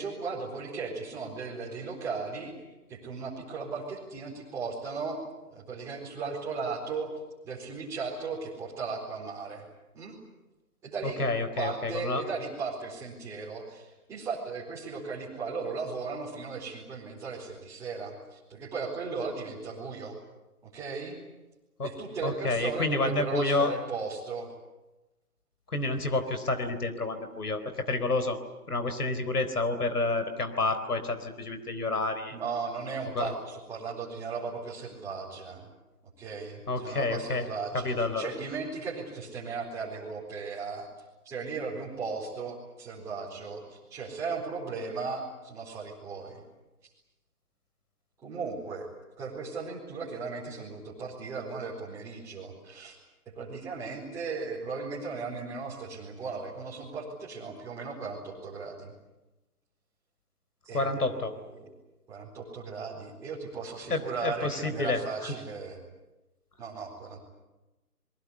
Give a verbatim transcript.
Qua dopodiché ci sono del, dei locali che con una piccola barchettina ti portano eh, praticamente sull'altro lato del fiumiciattolo che porta l'acqua al mare. Mm? E, da lì okay, okay, parte, okay, no? e da lì parte il sentiero. Il fatto è che questi locali qua loro lavorano fino alle cinque e mezza alle sei di sera, perché poi a quell'ora diventa buio, ok? E tutte le okay, persone quindi quando è buio nel posto. Quindi non si può più stare lì dentro quando è buio, perché è pericoloso per una questione di sicurezza o per, perché è un parco e c'ha semplicemente gli orari. No, non è un parco, sto parlando di una roba proprio selvaggia, ok? Ok, ok, capito allora. Cioè dimentica di tutte queste merde all'europea. Cioè lì è proprio un posto selvaggio, cioè se hai un problema sono affari tuoi. Comunque, per questa avventura chiaramente sono dovuto partire all'una del pomeriggio e praticamente probabilmente non era nemmeno una stagione buona, perché quando sono partito c'erano più o meno quarantotto gradi. quarantotto? quarantotto gradi, e io ti posso assicurare è, è possibile. che non era facile. No, no,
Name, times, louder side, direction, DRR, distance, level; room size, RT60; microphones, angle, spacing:
voice 1, 0.0-2.5 2.9-7.1 7.4-9.7 9.9-10.2 10.8-11.2 11.6-20.2 20.6-21.2 21.8-24.5 32.3-35.7 36.2-40.9 41.2-46.4 48.2-48.9 49.2-52.9 53.3-58.9 60.6-61.7 62.1-65.8 66.6-67.2, right 4 dB, 5° right, -5 dB, 4.2 m, -36 dB
voice 2, 11.0-12.2 21.8-21.9 22.2-23.7 25.7-28.4 28.7-32.4 33.1-33.3 36.7-37.4 37.7-38.3 60.7-61.3 63.9-65.3, left 2 dB, 75° left, 9 dB, 4.1 m, -29 dB
27.0 x 22.5 x 8.2 m, 1.0 s
figure-of-eight pair, 160°, 46 cm